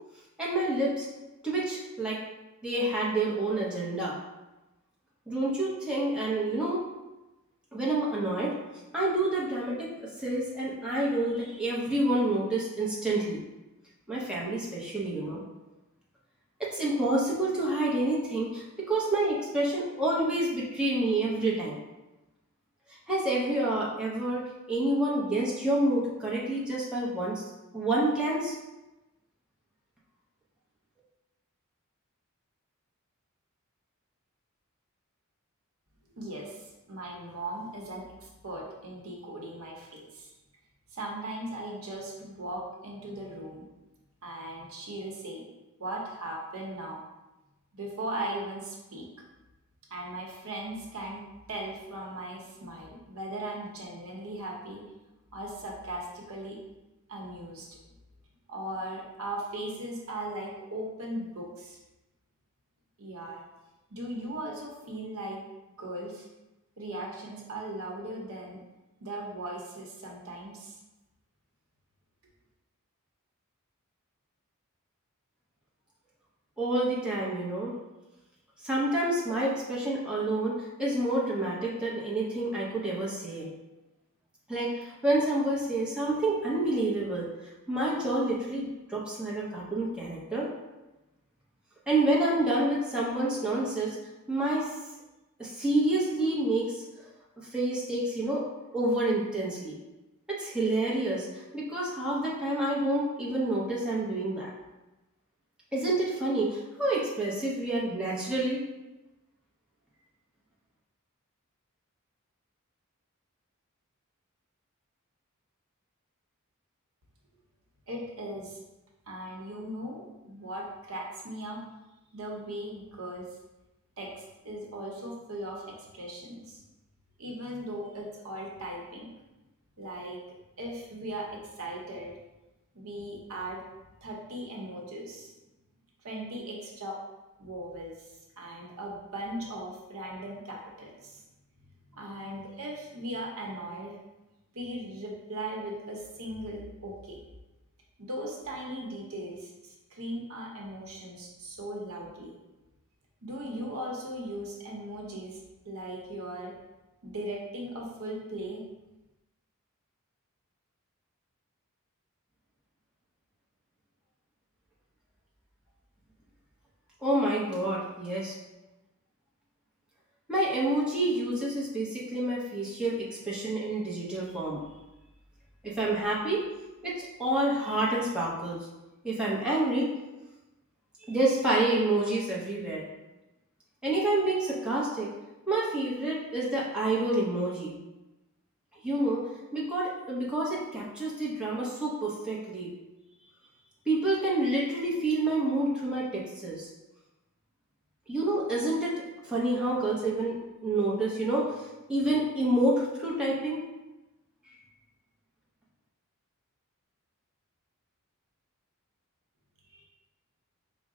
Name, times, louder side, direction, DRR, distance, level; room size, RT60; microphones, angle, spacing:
voice 1, 0.4-1.1 1.4-2.2 2.6-4.2 5.3-6.8 7.7-8.6 8.9-13.4 14.1-15.4 16.6-21.8 23.1-27.4 27.7-28.6 76.6-77.7 78.6-83.5 84.5-87.2 87.7-90.5 91.9-94.0 94.3-94.7 95.4-96.7 97.5-98.5 98.7-99.8 100.3-104.5 105.7-108.6 167.0-168.4 170.3-174.6 175.6-176.4 176.8-178.6 179.0-179.9 181.0-182.9 183.8-185.1 185.5-187.8 188.8-192.7 193.9-196.7 198.1-200.4 200.6-201.5 201.9-203.6, right 1 dB, 5° right, -6 dB, 0.7 m, -28 dB
voice 2, 36.2-40.3 40.9-43.7 44.2-45.5 45.8-47.0 47.7-49.1 49.9-54.8 55.3-56.6 57.1-57.8 58.5-61.8 63.0-63.4 63.9-65.4 65.8-66.3 66.8-68.6 69.0-70.8 117.9-118.6 119.1-121.6 122.1-123.4 124.0-126.6 127.2-129.1 129.8-130.2 130.6-132.1 132.7-133.6 134.0-135.3 136.0-137.0 137.4-141.2 141.9-144.0 144.5-147.2 148.0-152.4 153.2-155.4 155.6-156.5 157.0-158.6 209.7-209.9, right 1 dB, 70° right, -1 dB, 0.8 m, -38 dB
4.8 x 2.1 x 3.7 m, 1.0 s
head